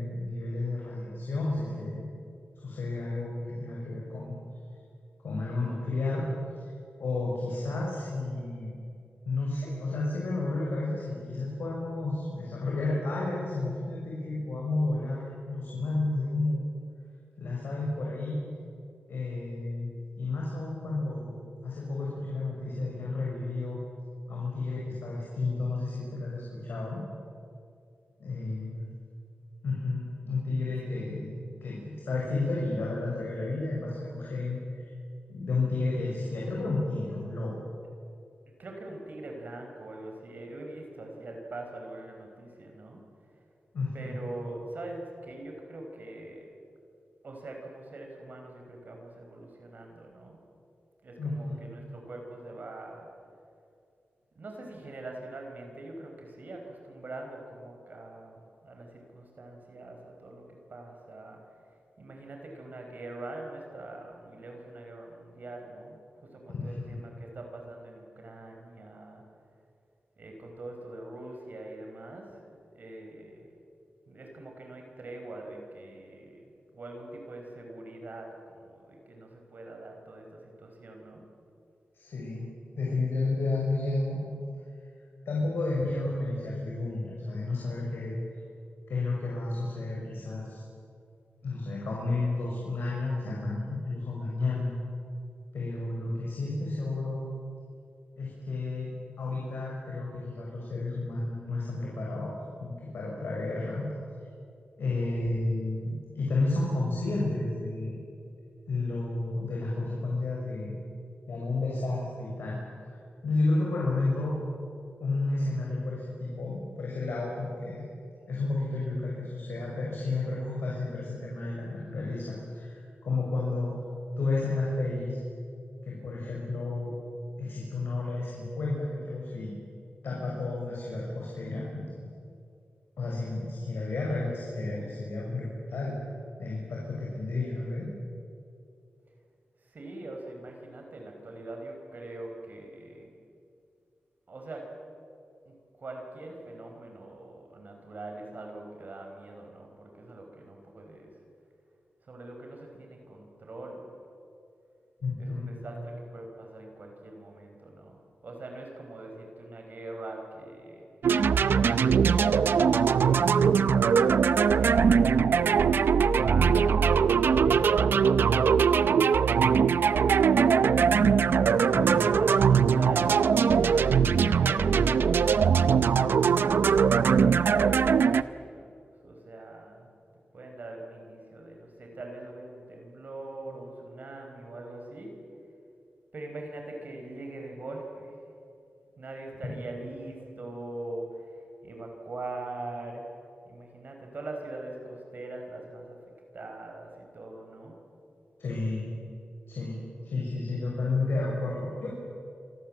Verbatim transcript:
niveles de radiación, si es que sucede algo que tenga que ver con, con algo nuclear, o quizás si, no sé, o sea, siempre me vuelve la cabeza si quizás podamos desarrollar alas, imagínate que podamos volar los humanos, así como las aves por ahí, eh, y más aún cuando hace poco escuché la noticia de que han revivido a un tigre que estaba extinto, no sé si te lo has escuchado. eh, Ujú. Un tigre que, que, que estaba extinto y ahora lo han traído a la vida en base a un gen de un tigre que ya existía. Creo que era un tigre o un lobo. Creo que era un tigre blanco o algo así. Yo he visto así al paso algo en la noticia, ¿no? Ujú. Pero, ¿sabes qué? Yo creo que, o sea, como seres humanos, yo creo que vamos evolucionando, ¿no? Es como Ujú. que nuestro cuerpo se va, no sé si generacionalmente, yo creo que sí, acostumbrando como a, a las circunstancias, a todo lo que pasa. Imagínate que una guerra no está muy lejos de una guerra mundial, ¿no? Justo con todo el Ujú. tema que está pasando en Ucrania, eh, con todo esto de Rusia y demás, eh, es como que no hay tregua de que, o algún tipo de seguridad, como de que no se pueda dar toda esta situación, ¿no? Sí, definitivamente da miedo. Da un poco de miedo la incertidumbre, o sea, de no saber qué, qué es lo que va a suceder quizás, no sé, de acá a un mes, dos, un año, o sea, ma- incluso mañana. Pero lo que sí estoy seguro es que ahorita creo que quizás los seres humanos no están preparados como que para otra guerra. Eh, y también son conscientes de, lo, de las consecuencias de, de algún desastre y tal. Entonces yo creo que por el momento un escenario por ese tipo, por ese lado, como que es un poquito yuca que suceda, pero sí me preocupa siempre ese tema de la naturaleza, como cuando tú ves en las pelis que, por ejemplo, existe una ola de cincuenta metros y tapa toda una ciudad costera. O sea, si, si la vida real existiera ahí, sería brutal el impacto que tendría, ¿no crees? Sí, o sea, imagínate, en la actualidad yo creo que, o sea, cualquier fenómeno natural es algo que da miedo, ¿no? Porque es algo que no puedes, sobre lo que no se tiene control. Es un Ujú. desastre que puede pasar en cualquier momento, ¿no? O sea, no es como decirte una guerra que puedas evitar o controlar, eh, va, va a afectar eh, o sea, pueden dar un inicio de, no sé, tal vez un temblor, un tsunami o algo así, pero imagínate que llegue de golpe, nadie estaría listo, evacuar, imagínate, todas las ciudades costeras las más afectadas y todo, ¿no? Sí, sí, sí, sí, sí, totalmente de acuerdo. Yo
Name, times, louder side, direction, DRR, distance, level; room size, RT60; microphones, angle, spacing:
voice 1, 0.0-2.1 2.6-4.3 5.2-6.3 7.0-8.8 9.3-16.7 17.4-18.4 19.1-19.9 20.2-21.4 21.6-23.8 24.3-27.0 28.2-28.8 29.6-34.9 35.3-37.6 43.7-44.2 51.2-51.6 66.6-67.0 81.9-82.5 82.7-84.2 85.3-88.2 88.9-90.6 91.4-94.7 95.5-97.2 98.2-98.9 99.2-102.3 102.6-103.9 104.8-108.0 108.7-110.7 111.3-112.6 113.2-114.4 115.0-117.8 118.3-123.7 124.2-125.2 125.8-126.9 127.4-129.7 130.0-132.1 133.0-136.0 136.4-137.9 155.0-155.5 171.7-172.0 198.4-198.9 199.5-201.9, left 2 dB, 85° left, -3 dB, 6.2 m, -31 dB
voice 2, 38.6-43.0 43.3-43.4 43.9-46.5 47.2-50.4 51.0-53.1 54.3-69.2 70.2-73.5 74.1-81.2 139.6-143.1 144.3-144.7 145.4-151.2 152.0-153.9 155.2-160.8 161.6-171.4 171.7-175.6 176.3-178.8 179.0-179.9 180.3-185.1 186.1-188.2 189.0-193.1 193.4-196.0 196.3-197.8, right 2 dB, 55° right, 2 dB, 5.0 m, -42 dB
sound 1, 161.0-178.2, right 6 dB, 80° right, 0.6 m, -22 dB
28.5 x 24.0 x 7.7 m, 2.5 s
wide cardioid pair, 125°, 4 cm